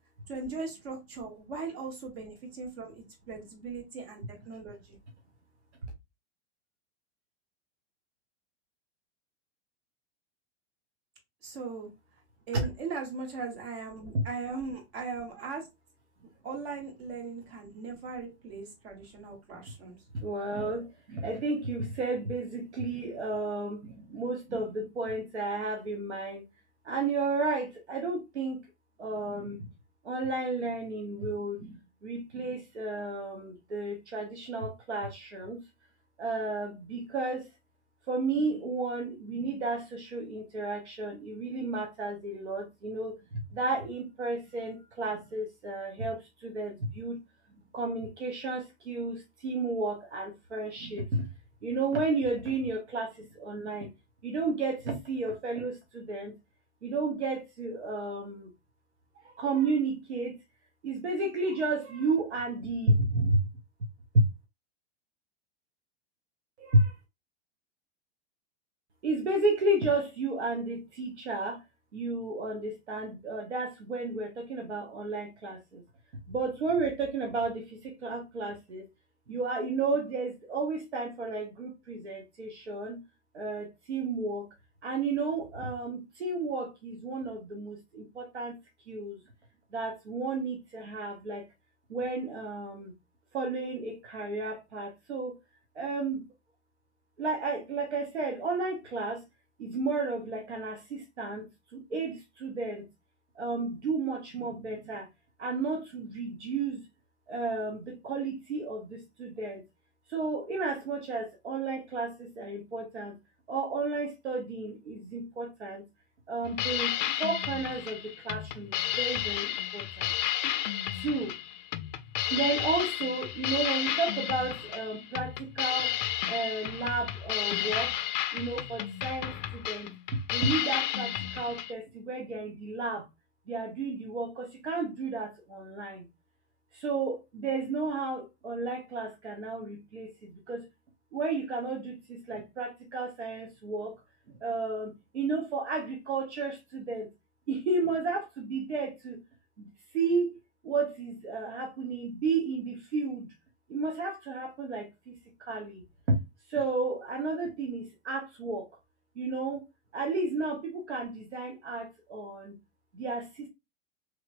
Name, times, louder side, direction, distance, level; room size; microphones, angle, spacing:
voice 1, 0.3-5.0 11.4-11.9 12.5-15.7 16.4-20.0, right 4 dB, 65° right, 1.6 m, -39 dB
voice 2, 20.1-26.4 26.8-28.6 29.0-29.7 30.0-31.8 32.0-35.6 36.2-37.4 38.1-43.2 43.5-47.2 47.7-51.3 51.6-53.9 54.2-56.3 56.8-58.5 59.2-60.4 60.8-63.4 64.1-64.2 66.6-66.9 69.0-71.6 71.9-75.8 76.3-78.9 79.3-83.0 83.3-84.5 84.8-88.6 88.9-89.2 89.7-91.4 91.9-92.9 93.3-95.4 95.8-96.2 97.2-99.2 99.6-101.5 101.9-102.9 103.4-105.1 105.4-106.8 107.3-109.6 110.1-113.2 113.5-115.8 116.3-120.1 121.0-121.3 122.3-125.9 126.3-127.9 128.3-129.9 130.3-133.0 133.5-136.0 136.8-140.6 141.1-143.9 144.4-147.1 147.5-149.2 149.6-149.7 149.9-150.4 150.6-153.3 153.7-155.2 155.5-155.8 156.5-158.6 159.2-159.6 159.9-162.6 162.9-163.5, right 3 dB, 85° right, 1.0 m, -32 dB
sound 1, 116.4-131.7, left 13 dB, 40° left, 0.4 m, -32 dB
3.0 x 2.8 x 2.5 m
hypercardioid pair, 105°, 33 cm